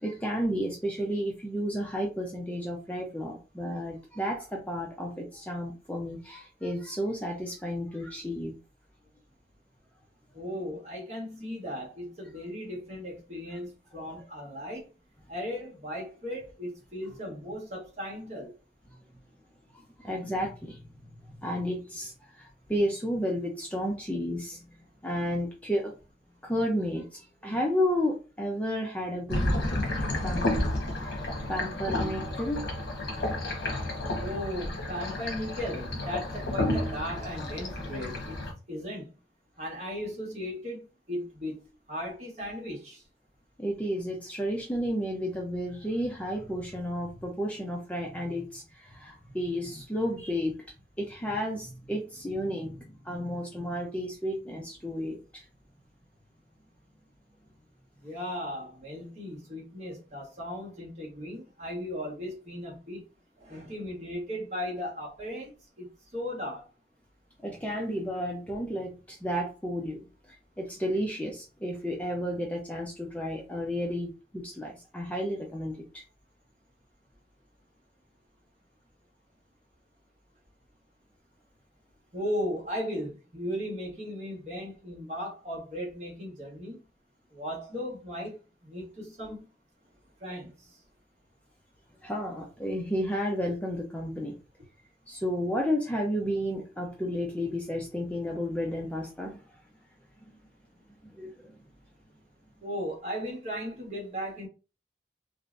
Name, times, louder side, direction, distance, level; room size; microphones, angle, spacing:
voice 1, 0.0-8.6 19.7-20.8 21.3-25.9 26.4-29.8 30.2-30.5 31.0-31.2 31.5-32.6 36.5-36.6 43.6-50.5 51.0-55.4 67.4-70.0 70.6-76.0 92.0-94.4 95.1-99.4 100.2-100.3 101.2-101.6, equal, 10° left, 0.5 m, -32 dB
voice 2, 10.3-14.9 15.3-18.5 34.2-38.4 38.7-39.1 39.6-43.0 58.0-63.0 63.4-66.6 82.1-86.8 87.3-89.4 90.2-90.8 102.6-104.5, equal, 40° right, 1.3 m, -37 dB
sound 1, 29.3-38.5, left 1 dB, 70° left, 1.1 m, -31 dB
3.3 x 2.5 x 2.5 m
head